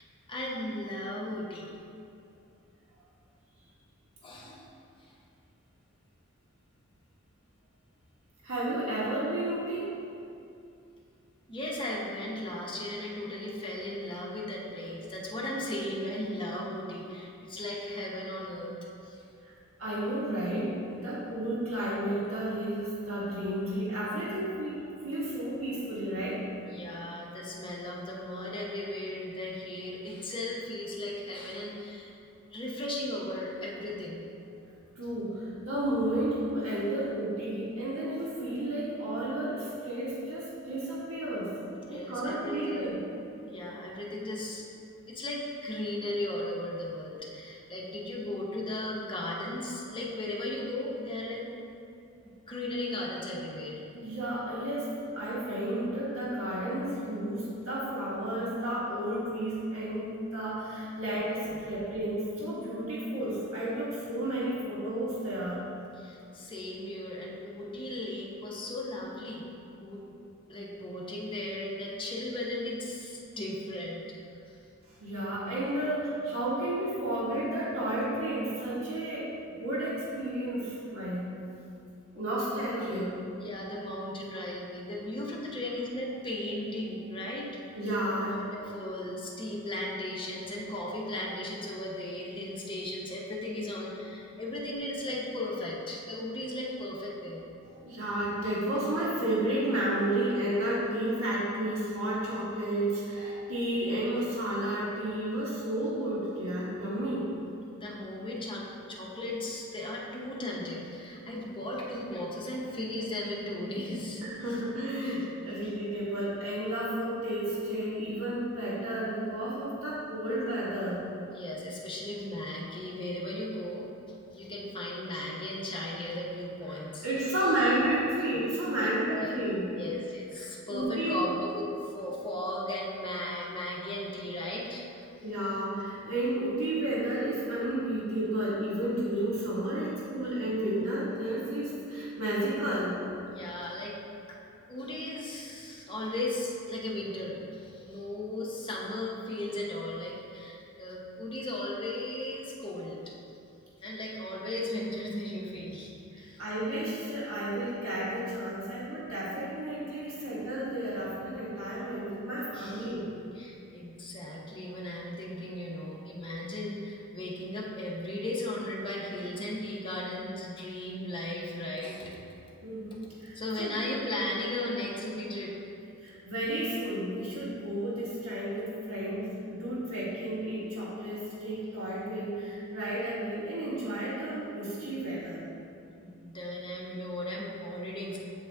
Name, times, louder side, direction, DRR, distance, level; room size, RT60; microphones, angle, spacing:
voice 1, 0.0-1.7 4.2-4.7 5.0-5.1 11.5-18.7 19.0-19.2 26.7-32.1 32.5-34.3 41.8-43.0 43.4-44.6 45.1-51.5 52.5-53.8 66.0-70.0 70.5-74.0 82.1-82.5 82.8-83.0 83.4-87.8 88.3-97.5 107.8-114.6 115.0-115.2 121.3-123.9 124.3-127.1 127.4-127.5 128.8-129.4 129.8-131.5 131.8-134.9 143.3-144.0 144.3-144.4 144.7-153.1 153.8-155.9 156.2-156.4 162.5-162.9 163.3-172.2 173.3-175.5 186.0-188.2, left 1 dB, 25° left, -3 dB, 0.9 m, -36 dB
voice 2, 8.4-9.9 19.4-19.5 19.8-26.4 34.9-41.6 41.9-42.9 53.9-65.6 75.0-79.3 79.6-81.3 82.1-83.1 87.8-88.4 97.8-107.3 114.2-121.0 126.7-129.7 130.4-131.2 135.2-142.9 156.1-163.1 172.6-173.8 176.0-185.4, right 1 dB, 85° right, -8 dB, 1.5 m, -32 dB
8.0 x 4.1 x 3.4 m, 2.6 s
head